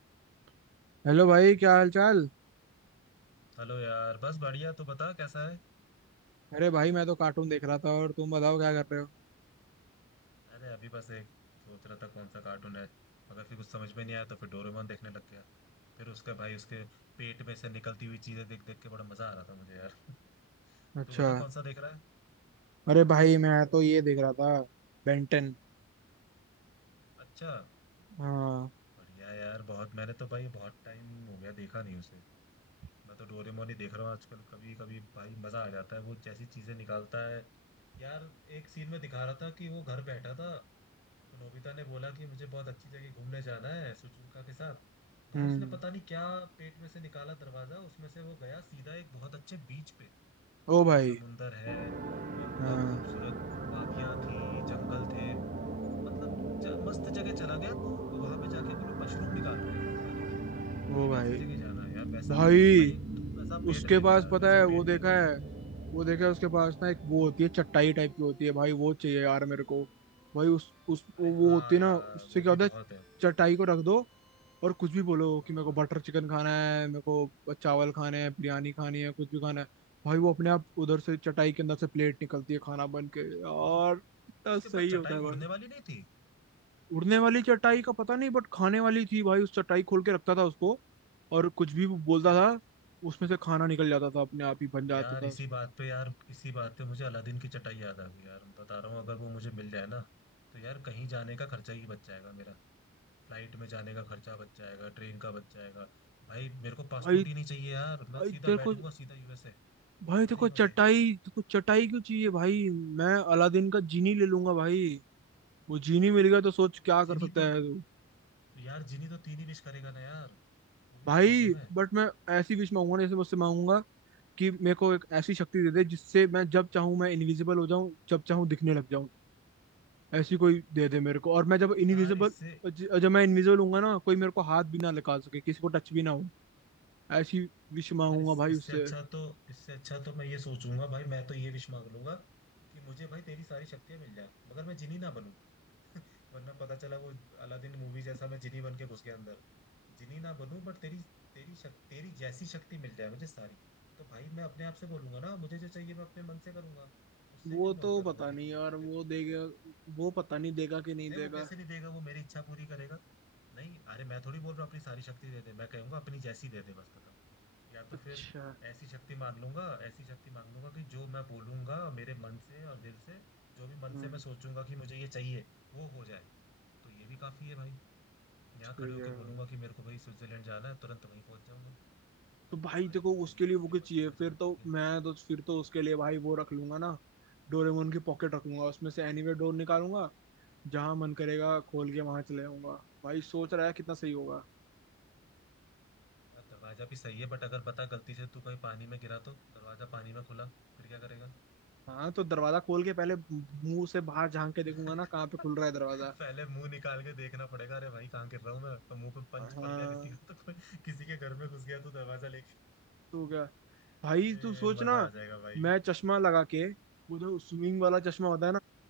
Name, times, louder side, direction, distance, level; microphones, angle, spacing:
voice 1, 1.0-2.3 6.5-9.1 20.9-21.4 22.9-24.7 25.1-25.5 28.2-28.7 45.3-45.7 50.7-51.2 52.6-53.0 60.9-61.4 62.3-62.9 63.6-65.4 65.9-69.9 70.3-72.0 72.3-72.7 73.2-74.1 74.6-79.7 80.0-84.0 84.4-85.4 86.9-90.8 91.3-92.6 93.0-95.3 107.1-107.3 108.2-108.8 110.0-111.2 111.5-115.0 115.7-117.8 121.1-123.8 124.4-129.1 130.1-132.3 132.6-136.3 137.1-138.9 157.4-159.6 159.9-161.5 168.2-168.5 173.9-174.1 178.8-179.2 182.5-187.0 187.5-190.1 190.7-194.4 201.9-206.1 209.4-210.1 213.1-213.5 214.0-215.1 215.6-216.7 217.1-218.6, right 7 dB, 60° right, 0.3 m, -28 dB
voice 2, 3.5-5.6 10.5-11.3 11.6-12.9 13.3-15.4 16.0-16.9 17.2-20.2 20.7-22.0 27.2-27.7 29.0-32.2 33.0-37.5 38.0-40.6 41.3-44.8 45.3-50.1 50.8-51.9 52.3-55.4 56.0-57.8 58.1-60.4 60.9-62.4 62.8-63.0 63.4-65.3 71.2-73.0 75.4-75.8 84.4-86.1 92.2-92.4 94.9-100.1 100.5-102.6 103.3-105.9 106.2-109.6 110.3-110.7 117.1-117.5 118.5-120.4 120.9-121.7 131.9-132.6 138.1-142.3 142.7-145.3 145.9-149.4 149.9-151.1 151.3-153.6 154.0-156.9 157.3-159.4 161.1-163.0 163.5-167.1 167.7-168.3 168.6-173.2 173.6-175.5 175.7-176.3 176.8-177.8 178.5-181.8 182.7-183.6 183.9-184.7 196.3-200.5 200.8-201.4 204.7-205.1 205.4-205.5 205.9-212.5 213.9-214.0 214.3-215.7, left 2 dB, 65° left, 4.5 m, -43 dB
sound 1, 51.7-68.1, right 2 dB, 40° right, 0.7 m, -38 dB
sound 2, 61.0-76.1, equal, ahead, 3.8 m, -62 dB
head